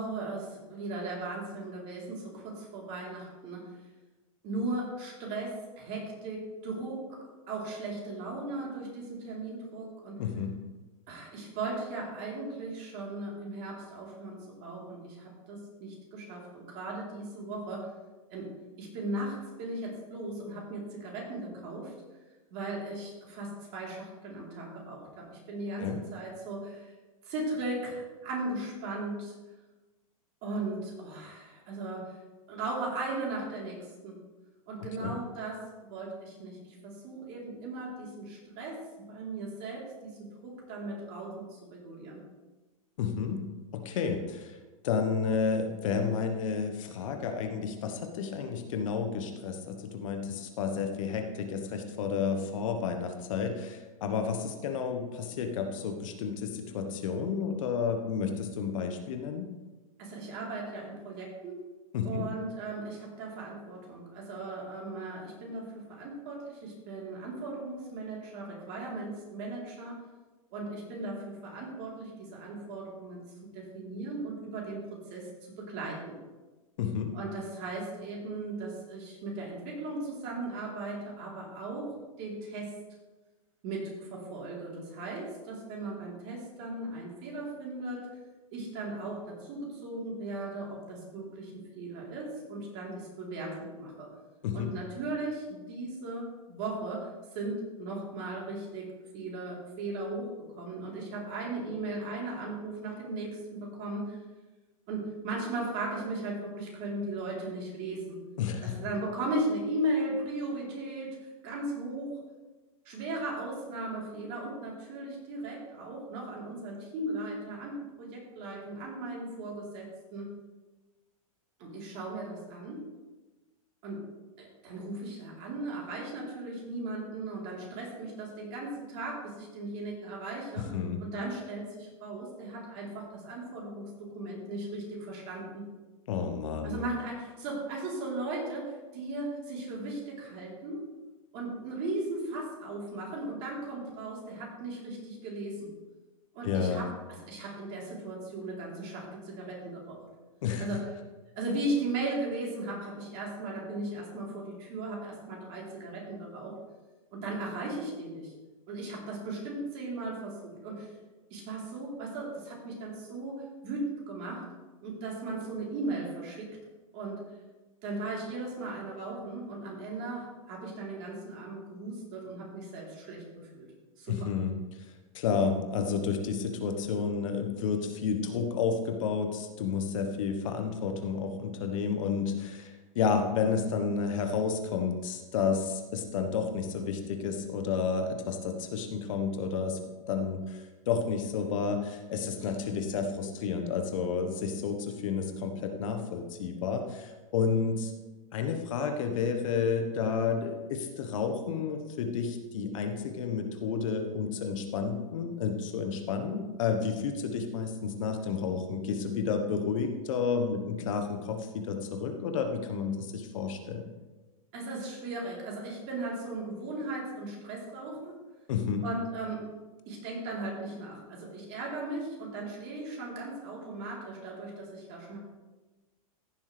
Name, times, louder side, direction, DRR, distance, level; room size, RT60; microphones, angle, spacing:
voice 1, 0.0-3.7 4.4-10.2 11.1-17.9 18.3-21.9 22.5-26.9 27.2-29.4 30.4-32.2 32.5-34.2 34.7-42.2 60.0-61.6 62.0-70.0 70.5-76.2 77.1-82.8 83.6-88.1 88.5-94.1 94.5-104.2 104.9-108.2 108.6-112.2 112.8-120.3 121.6-122.9 123.8-124.1 124.4-130.7 131.0-135.6 136.6-140.8 141.3-145.7 146.3-150.1 150.6-150.9 151.4-156.6 157.1-158.3 158.7-160.9 161.3-164.5 164.8-166.5 166.9-167.3 167.8-173.7 174.0-174.3 214.5-218.2 218.8-219.5 219.9-225.2, right 2 dB, 50° right, -2 dB, 3.9 m, -37 dB
voice 2, 10.2-10.5 25.8-26.0 34.8-35.2 43.0-43.4 43.7-44.5 44.8-59.5 61.9-62.3 76.8-77.1 94.4-94.7 108.4-108.8 130.6-131.0 136.1-136.8 146.4-146.8 150.4-150.6 174.1-174.5 175.1-189.8 190.1-190.6 190.9-197.9 198.3-213.9 218.5-218.9, left 6 dB, 65° left, 5 dB, 1.4 m, -31 dB
15.0 x 7.1 x 3.4 m, 1.2 s
hypercardioid pair, 110°, 18 cm